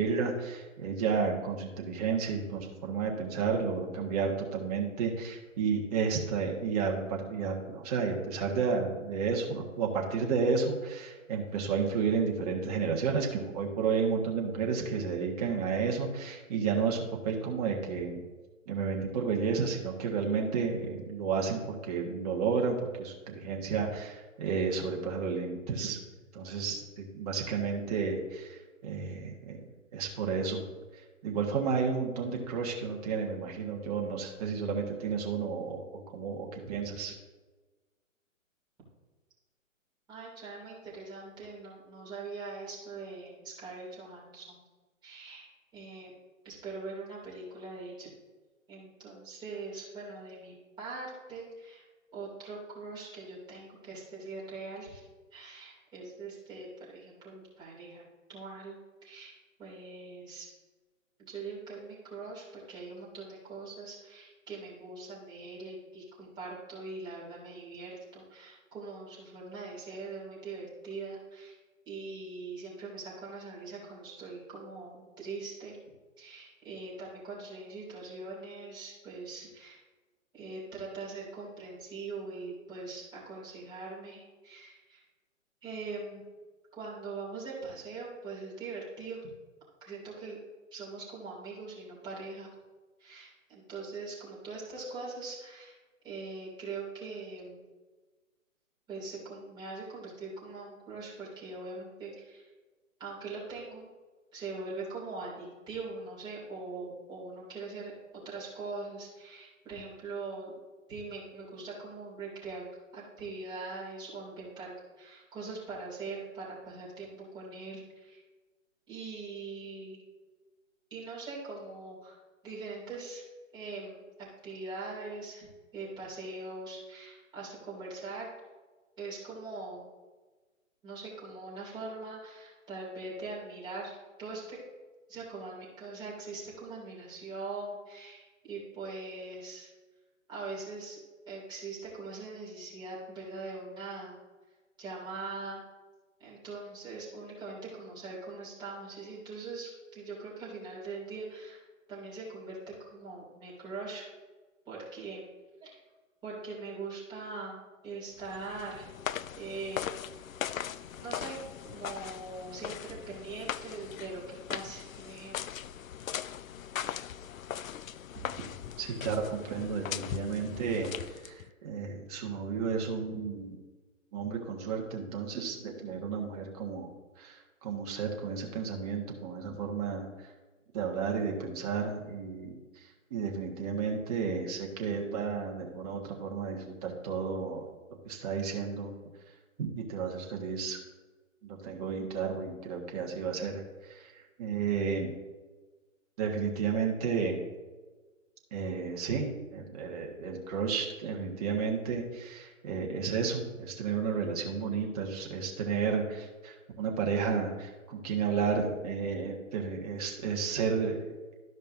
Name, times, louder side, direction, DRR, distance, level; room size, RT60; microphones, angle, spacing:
voice 1, 0.0-18.2 18.7-26.0 26.3-29.6 29.9-30.6 30.9-37.1 168.8-173.6 174.1-180.3 180.7-182.8 183.1-187.6 188.0-188.9 189.6-190.8 191.4-195.1 196.2-197.4 198.5-211.1, right 5 dB, 30° right, 0 dB, 1.5 m, -32 dB
voice 2, 40.1-44.6 45.0-46.1 46.4-48.1 48.7-51.8 52.1-55.1 55.3-60.5 61.3-71.6 71.9-75.8 76.2-79.8 80.3-85.0 85.6-86.2 86.7-89.2 89.8-90.4 90.7-92.5 93.0-95.8 96.0-97.6 98.9-102.5 103.0-103.9 104.3-107.9 108.2-110.5 110.9-112.7 112.9-118.2 118.9-120.0 120.9-122.2 122.4-123.2 123.5-124.0 124.4-125.5 125.7-128.3 129.0-129.9 130.8-133.9 134.2-134.6 135.1-139.7 140.3-141.0 141.3-144.1 144.8-145.6 146.2-151.6 151.9-154.1 154.7-155.3 155.6-155.8 156.2-158.9 159.3-160.3 161.0-161.4 161.6-165.6, right 3 dB, 10° right, -7 dB, 2.7 m, -42 dB
sound 1, 158.2-171.5, left 10 dB, 80° left, 0.5 m, -39 dB
13.0 x 5.3 x 2.6 m, 1.3 s
hypercardioid pair, 150°, 40 cm